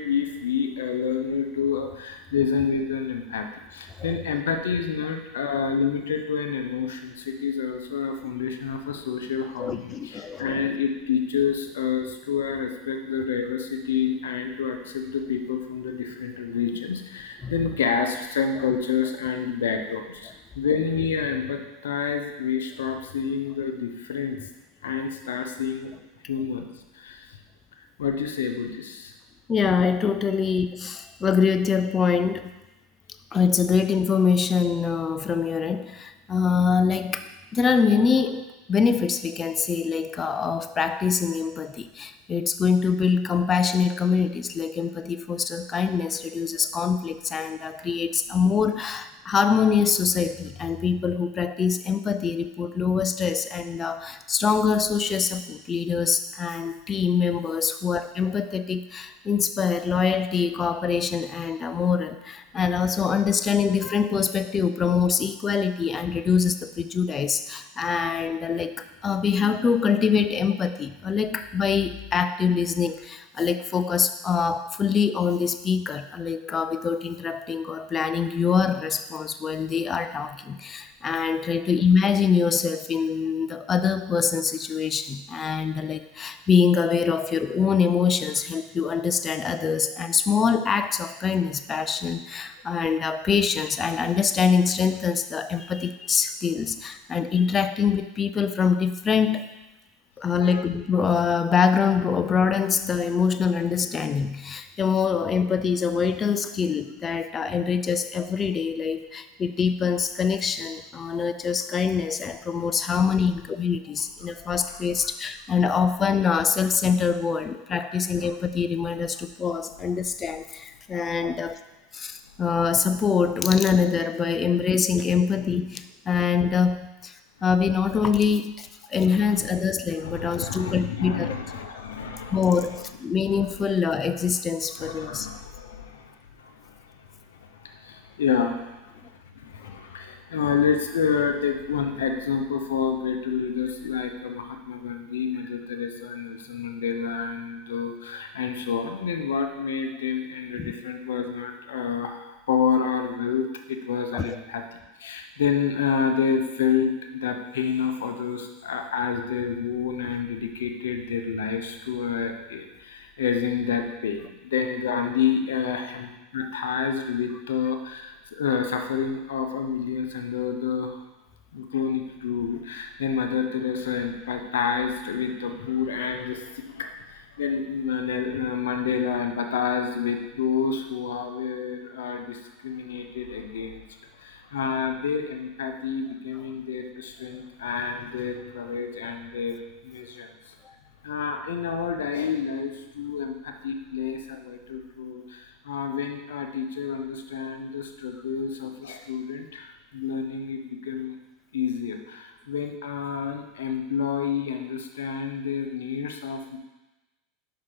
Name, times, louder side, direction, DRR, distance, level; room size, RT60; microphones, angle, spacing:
voice 1, 0.0-24.4 24.8-25.9 26.3-26.7 26.9-27.3 28.0-29.1 100.4-100.6 114.5-114.8 121.2-121.4 129.2-129.3 130.0-132.5 134.1-134.2 134.8-137.0 137.3-138.9 139.3-154.6 155.0-171.0 171.5-183.8 184.2-190.5 191.0-201.2 201.5-206.6, left 7 dB, 90° left, 7 dB, 0.7 m, -28 dB
voice 2, 9.6-10.7 17.4-17.5 29.5-32.5 33.3-99.5 100.2-121.6 121.9-131.4 132.3-135.3 150.6-150.7 154.1-154.4 190.6-190.7, left 6 dB, 30° left, 11 dB, 0.4 m, -24 dB
5.7 x 5.5 x 5.0 m, 1.0 s
hypercardioid pair, 100°, 0 cm